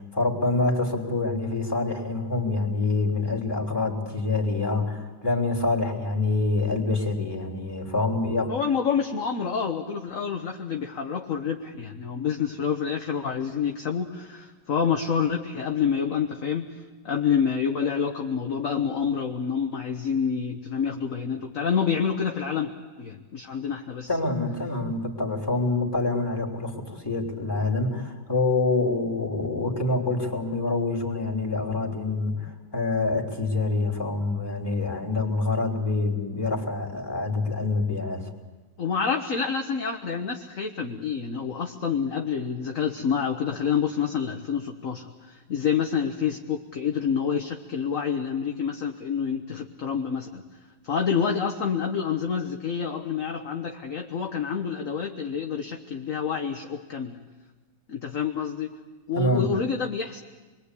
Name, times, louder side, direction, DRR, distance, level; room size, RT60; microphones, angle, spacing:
voice 1, 0.0-8.6 24.1-38.3 59.1-59.5, left 3 dB, 10° left, -2 dB, 3.3 m, -26 dB
voice 2, 8.5-16.7 17.0-22.7 23.0-24.1 38.8-50.4 50.8-57.2 57.9-58.7 59.1-60.2, left 7 dB, 50° left, 3 dB, 1.5 m, -28 dB
27.0 x 22.0 x 8.3 m, 1.3 s
omnidirectional pair, 2.0 m